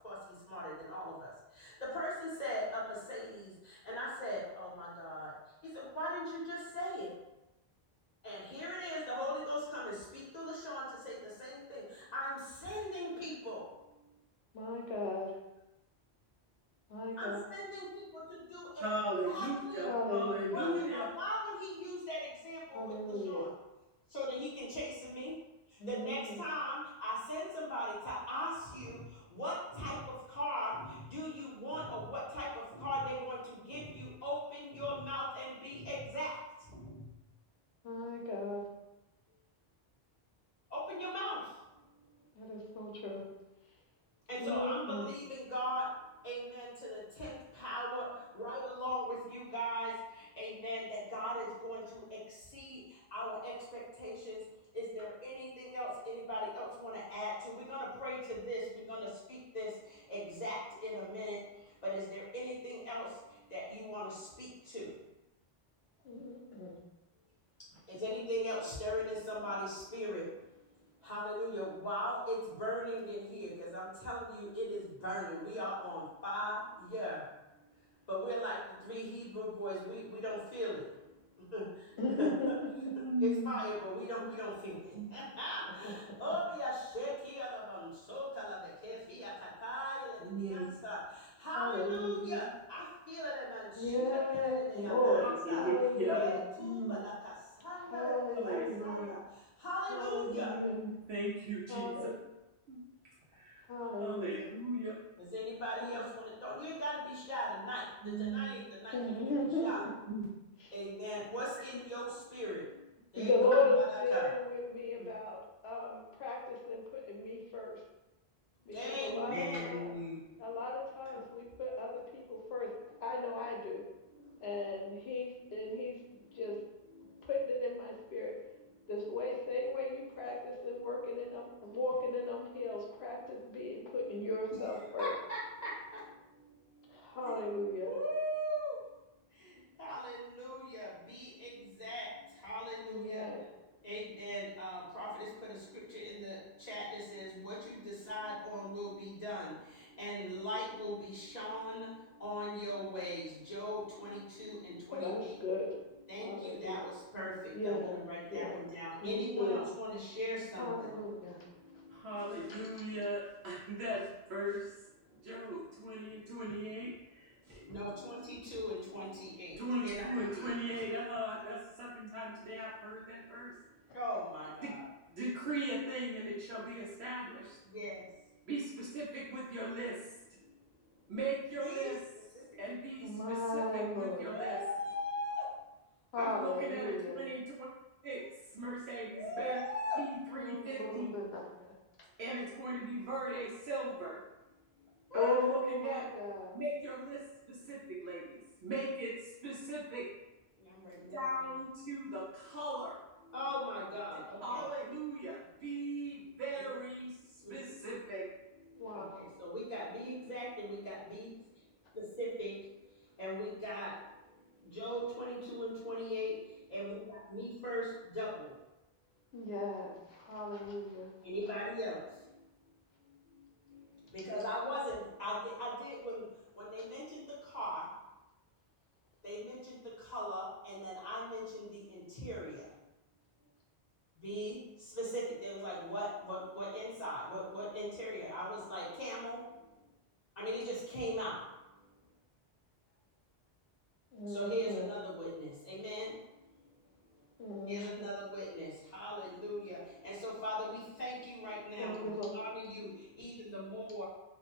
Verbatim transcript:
Of course, he's smarter than all of us. The person said, a Mercedes, and I said, oh my God. He said, why didn't you just say it? And here it is, the Holy Ghost come and speak through LaShawn to say the same thing. I'm sending people. My God. My God. I'm sending people to do it. Hallelujah. Hallelujah. Why would he use that example with LaShawn? So that he can chasten me? The next time I send somebody to ask you what type of car do you want or what type of car they want to give you, open your mouth and be exact. My God. Open your mouth. That is so true. And so I'm believing God, amen, to the tenth power, right along with you guys, amen, that God is going to exceed our expectations. Is there anything else anybody else want to add to? We're going to pray to this. We're going to speak this exact in a minute. But is there anything else that you want to speak to? Mm-hmm. Is anything else stirring in somebody's spirit? Hallelujah. While it's burning in here, because I'm telling you, it is burning. We are on fire. But we're like the three Hebrew boys. We, we don't feel it. It's fire, but we don't we don't feel it. Hallelujah. I feel it in my chest. Hallelujah. Thank you, Jesus. Hallelujah. Does anybody else want to throw? You ain't got to be shy tonight. Tonight ain't the night you can be shy. Amen. What's in your spirit? The Lord is sharing with me about um, practicing putting me first. Because a lot, times, a lot of times we put other people first. I know I do. And he's, and he's just putting it in my spirit. This way, same way you practice and working in them, walking in them hills, practice being putting yourself first. Hallelujah. Hallelujah. Be exact. Hallelujah. Amen. Uh, Prophetess put a scripture in the chat that says, what you decide on will be done, and light will be shone on your ways. Job twenty-two and twenty-eight. Oh, good. Thank you. That was perfect. Yeah. I'm going to write that yeah. one down. Anyone else want to share something? Hallelujah. That verse, Job twenty and twenty-eight. No, twenty-two and twenty-eight. twenty-two and twenty-eight. Uh, that's the second time today I've heard that verse. Oh my God. De- decree a thing and it shall be established. Yes. Be specific with your list. Make your list and be specific with your list. I'm looking at it twenty twenty-six Mercedes-Benz E three fifty. And it's going to be Verde Silver. I'm looking at, make your list specific, ladies. Make it specific down to the color. Oh my God. Hallelujah. Be very specific. Wow. Okay, so we got be exact and we got be specific. And we got Job twenty-two and twenty-eight. And we got me first double. Yes. Hallelujah. Anybody else? Because I wasn't, I did, I did when, when they mentioned the car, they mentioned the color, and then I mentioned the interior. Be specific. They was like, what, what, what inside, what, what interior? I was like, camel. I mean, it just came out. Mm-hmm. So here's another witness. Amen. Here's another witness. Hallelujah. And so, Father, we thank you right now. We honor you even the more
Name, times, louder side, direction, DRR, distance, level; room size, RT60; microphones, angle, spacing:
voice 1, 0.5-1.3 1.6-3.5 3.8-5.3 5.7-7.1 8.2-13.6 17.2-18.0 18.5-18.9 19.2-19.9 20.4-23.5 24.1-25.3 25.9-29.0 29.3-30.8 31.1-36.4 40.7-41.4 44.3-45.8 46.2-48.1 48.3-49.9 50.4-52.0 52.5-52.8 53.1-54.4 54.7-59.7 60.1-61.4 61.8-63.1 63.5-64.5 64.7-64.9 67.9-70.2 71.0-77.2 78.1-78.6 78.8-80.9 81.5-81.7 82.2-82.5 83.2-90.2 90.4-91.0 91.4-95.7 96.1-97.3 97.6-99.2 99.6-100.5 105.2-109.8 110.7-112.6 113.1-114.3 118.7-119.7 123.0-123.1 134.6-134.7 135.0-136.0 137.2-137.3 137.9-138.8 139.8-141.5 141.8-142.1 142.4-143.3 143.8-145.6 145.9-146.4 146.7-149.5 150.0-151.9 152.2-155.4 156.1-160.9 167.7-169.6 169.8-170.5 173.9-174.8 177.7-178.0 181.6-181.9 184.3-185.5 189.1-190.0 195.1-195.3 200.8-201.5 203.3-204.6 208.9-211.3 211.9-212.5 213.2-213.9 214.7-216.4 216.7-218.5 221.2-222.0 224.1-226.2 226.6-227.2 227.5-227.8 229.2-229.8 230.1-232.6 234.2-234.6 234.9-239.4 240.4-241.4 244.3-246.1 247.7-252.9 253.2-254.0, equal, 50° left, -7 dB, 0.7 m, -40 dB
voice 2, 14.5-15.3 16.9-17.4 19.8-20.7 22.7-23.5 25.8-26.3 37.8-38.6 42.4-43.2 44.4-45.1 66.0-66.8 82.0-82.5 85.8-85.9 91.5-92.4 93.8-95.2 95.6-96.4 97.8-99.0 99.9-100.8 101.7-102.2 103.7-104.5 105.8-105.9 108.9-109.7 111.7-111.8 113.2-117.8 118.7-119.9 120.4-122.7 123.0-123.9 124.4-126.6 127.2-128.3 128.9-135.2 136.9-137.9 142.9-143.4 154.9-155.8 156.2-156.8 157.5-158.0 158.3-158.6 159.0-159.6 160.6-161.4 162.5-162.6 183.0-184.2 186.1-187.2 190.4-191.7 195.1-196.5 208.8-209.2 219.3-221.1 244.1-244.9 247.4-248.1 251.8-252.4, left 2 dB, 80° left, -1 dB, 0.9 m, -36 dB
voice 3, 18.8-21.1 82.8-83.5 84.9-85.1 90.2-90.7 95.2-96.2 96.6-97.0 98.3-99.1 100.3-101.9 102.7-102.8 103.3-105.0 108.0-108.6 110.1-110.3 115.0-115.1 119.3-120.2 161.9-164.7 165.2-167.6 169.6-173.5 174.6-174.7 175.1-177.6 178.4-180.0 181.1-182.0 182.6-184.6 186.2-187.4 188.0-188.2 188.5-189.6 190.0-191.1 192.2-194.2 195.1-196.0 196.5-197.2 197.5-200.1 201.1-203.0 204.4-207.1 207.5-208.3, right 1 dB, 80° right, -6 dB, 0.8 m, -39 dB
sound 1, 28.7-29.1 29.7-30.1 30.7-31.1 31.7-32.1 32.7-33.1 33.7-34.1 34.7-35.1 35.7-36.1 36.7-37.1, equal, 55° right, 0.6 m, -49 dB
sound 2, 167.5-168.5 168.8-169.1 169.4-171.4, equal, 5° left, 0.6 m, -55 dB
2.4 x 2.0 x 2.8 m, 0.95 s
omnidirectional pair, 1.1 m